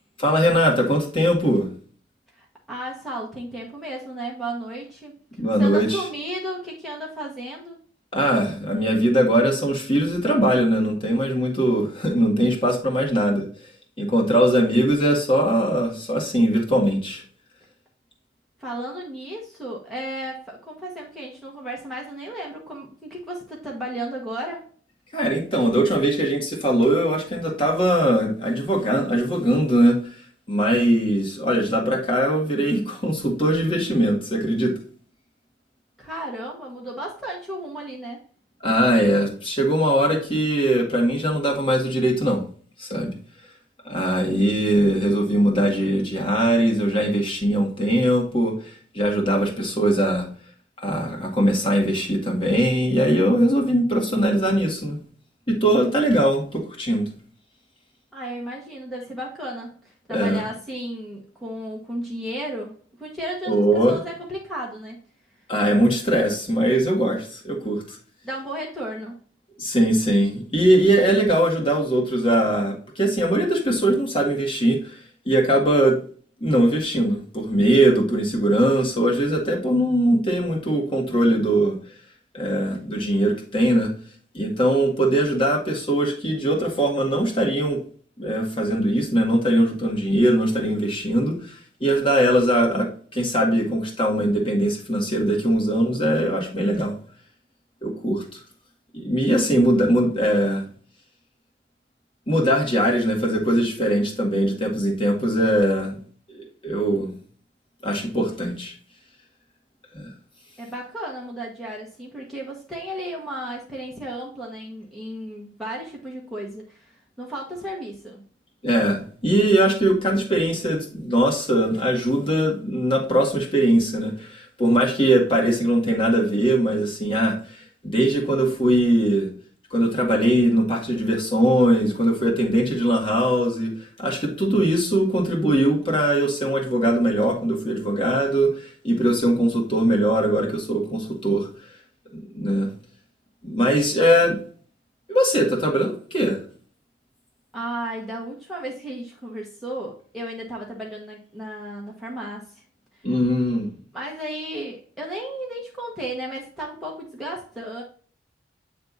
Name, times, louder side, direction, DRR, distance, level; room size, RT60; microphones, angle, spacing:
voice 1, 0.2-1.7 5.4-6.0 8.1-13.5 14.0-17.2 25.1-30.1 30.5-34.7 38.6-42.4 42.8-43.1 43.9-50.3 50.8-55.0 55.5-57.1 60.1-60.4 63.5-64.0 65.5-68.0 69.6-75.0 75.3-76.0 76.4-81.8 82.3-83.9 84.3-87.8 88.2-96.9 97.8-98.4 98.9-100.7 102.3-106.0 106.3-107.1 107.8-108.7 109.9-110.1 118.6-129.3 129.7-141.5 142.1-142.7 143.4-144.4 145.1-146.4 153.0-153.7, right 1 dB, 30° left, 1 dB, 1.8 m, -21 dB
voice 2, 2.3-5.1 5.6-7.8 18.6-24.7 36.0-38.2 58.1-65.0 68.2-69.2 110.6-118.2 147.5-152.5 152.9-153.1 153.9-157.8, right 1 dB, ahead, -3 dB, 1.2 m, -34 dB
8.6 x 3.4 x 4.1 m, 0.43 s
head